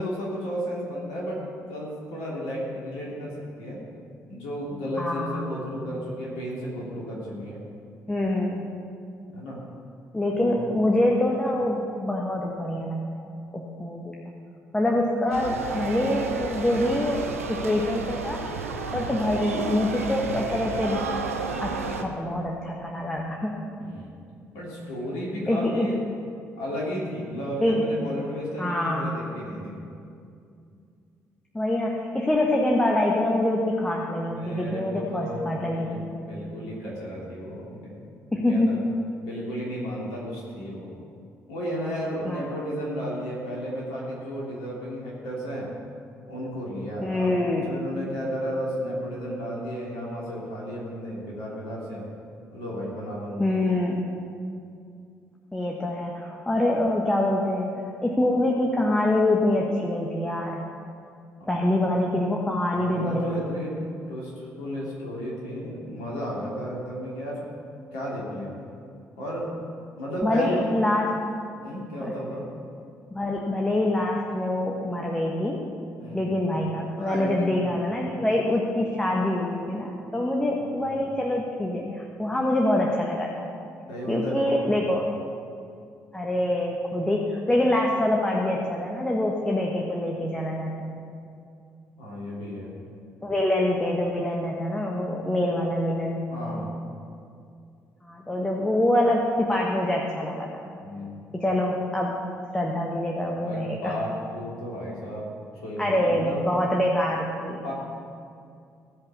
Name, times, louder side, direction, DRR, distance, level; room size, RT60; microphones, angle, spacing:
voice 1, 0.0-3.3 3.6-3.8 4.3-7.6 9.3-9.6 10.3-10.6 14.2-14.3 18.9-19.1 23.8-24.1 24.5-26.0 26.5-29.8 34.2-38.0 38.3-38.8 39.2-40.9 41.5-45.7 46.3-52.0 52.5-53.5 61.4-61.8 62.7-63.8 64.1-67.4 67.9-68.6 69.2-69.5 69.9-70.7 71.5-72.4 76.0-76.3 77.0-78.0 80.5-81.0 83.9-84.8 92.0-92.7 96.3-96.7 100.8-101.2 103.3-105.3 105.6-106.4 107.6-107.7, equal, 70° left, -5 dB, 3.0 m, -33 dB
voice 2, 5.0-5.4 8.1-8.7 10.1-14.2 14.7-18.4 18.9-21.0 21.6-23.6 25.5-25.9 27.6-27.8 28.6-29.1 31.5-36.0 38.3-38.8 42.2-42.4 47.0-47.7 53.4-54.0 55.5-60.6 61.5-63.6 70.2-71.2 72.0-72.1 73.1-75.6 76.1-83.5 84.1-85.0 86.1-91.0 93.2-96.2 98.0-100.6 101.3-102.2 102.5-104.0 105.8-107.6, left 1 dB, 10° left, -1 dB, 1.4 m, -25 dB
sound 1, 15.3-22.0, right 4 dB, 85° right, 0.6 m, -32 dB
16.0 x 5.7 x 7.0 m, 2.4 s
figure-of-eight pair, 45°, 7 cm